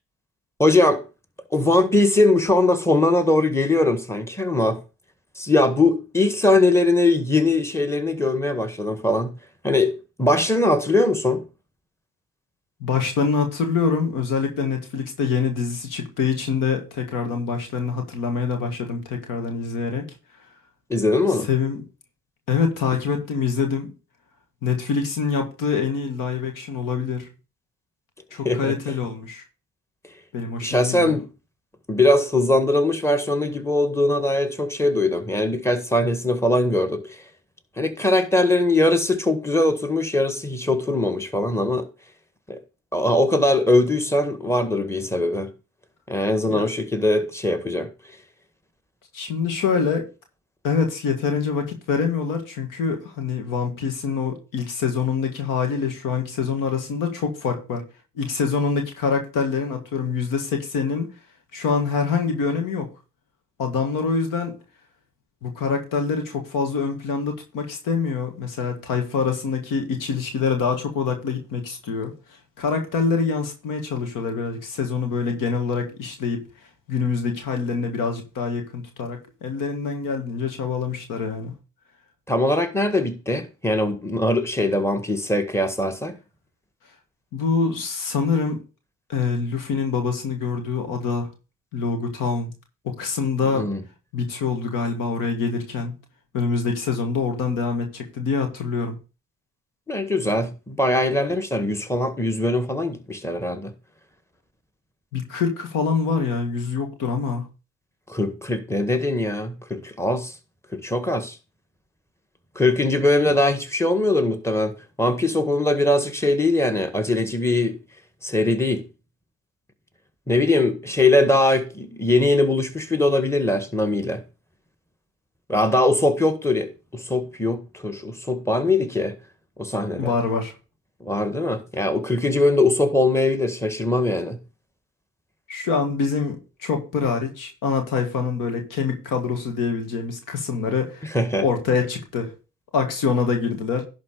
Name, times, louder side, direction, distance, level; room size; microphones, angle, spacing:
voice 1, 0.6-1.0 1.5-4.8 5.4-9.3 9.6-9.9 10.2-11.4 20.9-21.5 28.4-28.7 30.6-31.3 31.9-37.0 37.8-41.8 42.5-42.6 42.9-45.5 46.1-47.9 82.3-86.2 93.5-93.8 99.9-103.7 108.1-110.3 110.7-111.4 112.5-117.8 118.2-118.9 120.3-124.2 125.5-129.1 129.6-130.1 131.0-134.4 141.1-141.4, left 2 dB, 10° left, 1.6 m, -21 dB
voice 2, 12.8-20.1 21.5-21.8 22.5-23.9 24.6-27.3 28.3-29.4 30.3-31.2 46.5-46.7 49.1-50.0 50.6-57.8 58.2-61.1 61.5-62.9 63.6-64.5 65.4-72.1 72.6-76.4 76.9-81.5 87.3-88.6 89.1-91.3 91.7-92.5 92.8-93.7 94.1-96.0 96.3-99.0 105.1-107.4 130.0-130.5 135.5-141.0 141.4-142.3 142.7-143.8, left 5 dB, 90° left, 1.9 m, -25 dB
11.0 x 3.9 x 6.7 m
supercardioid pair, 55°, 31 cm